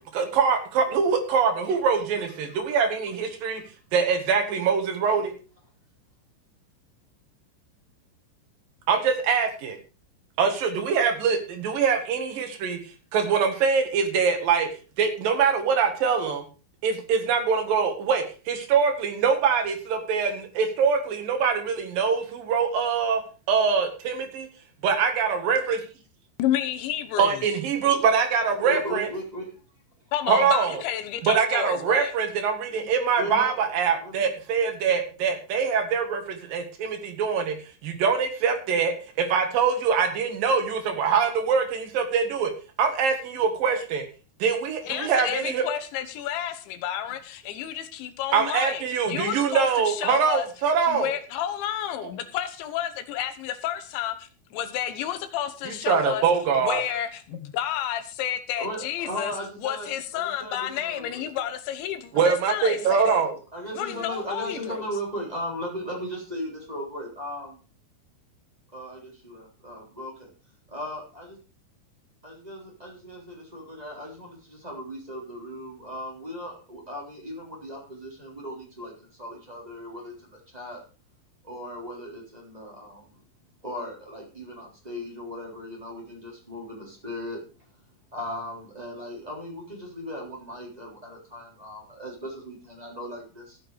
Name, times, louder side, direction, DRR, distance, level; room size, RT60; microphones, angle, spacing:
voice 1, 0.1-3.6 3.9-5.3 8.9-9.8 10.4-12.8 13.1-14.7 15.0-16.4 16.8-23.2 23.5-24.5 24.8-25.8 27.2-29.1 30.3-30.8 31.2-37.6 37.8-42.5 42.8-44.1 44.4-45.6 48.3-51.1 55.7-56.8 62.1-63.3, right 6 dB, 60° right, 5 dB, 2.9 m, -23 dB
voice 2, 26.4-27.4 30.1-32.1 44.9-50.5 50.9-56.2 56.6-59.3 59.6-63.2 63.7-64.8, left 11 dB, 80° left, 10 dB, 3.3 m, -31 dB
voice 3, 28.6-29.5 33.2-33.6 34.0-34.3 58.5-61.2 63.5-67.6 68.7-70.3 70.7-71.4 72.2-80.8 81.4-83.2 83.6-87.4 88.1-93.6, equal, 10° right, -2 dB, 3.2 m, -37 dB
13.5 x 8.5 x 4.7 m, 0.35 s
omnidirectional pair, 5.5 m